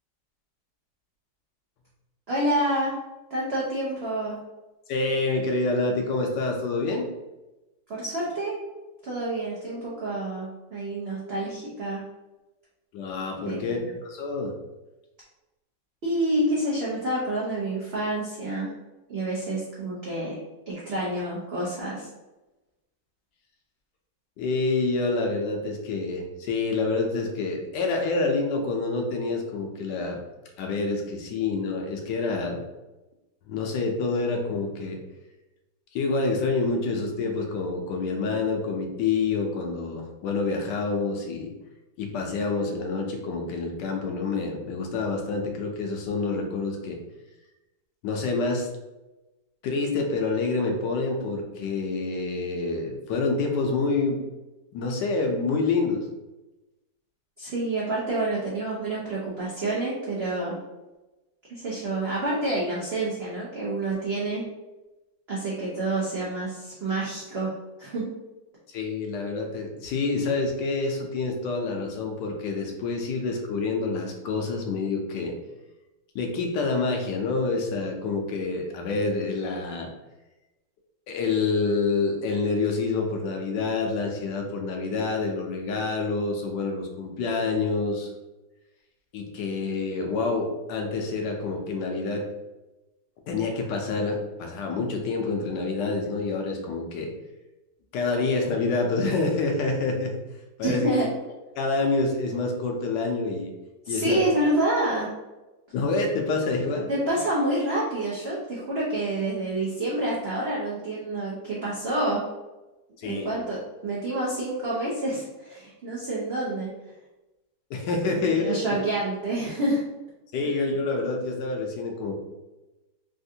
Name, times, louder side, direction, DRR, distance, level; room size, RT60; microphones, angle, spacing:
voice 1, 2.3-2.9 3.3-4.4 7.9-8.6 9.0-12.0 13.5-13.8 16.0-18.7 19.1-20.4 20.7-22.1 57.4-60.5 61.5-64.4 65.3-67.5 67.8-68.0 100.6-101.1 103.8-105.1 106.9-112.2 113.0-113.6 113.8-116.7 118.1-119.8, right 1 dB, 80° right, -6 dB, 0.5 m, -28 dB
voice 2, 4.9-7.1 12.9-14.5 24.4-30.2 30.6-32.6 33.5-35.0 35.9-41.5 42.0-47.0 48.0-48.7 49.6-54.2 54.7-56.1 68.7-75.4 76.1-79.9 81.1-88.1 89.1-92.3 93.3-97.1 97.9-100.1 100.6-100.9 101.6-103.5 103.9-104.3 105.7-106.9 113.0-113.3 117.7-118.6 120.3-122.2, left 3 dB, 75° left, 2 dB, 1.1 m, -27 dB
3.5 x 2.4 x 2.6 m, 1.1 s
omnidirectional pair, 2.0 m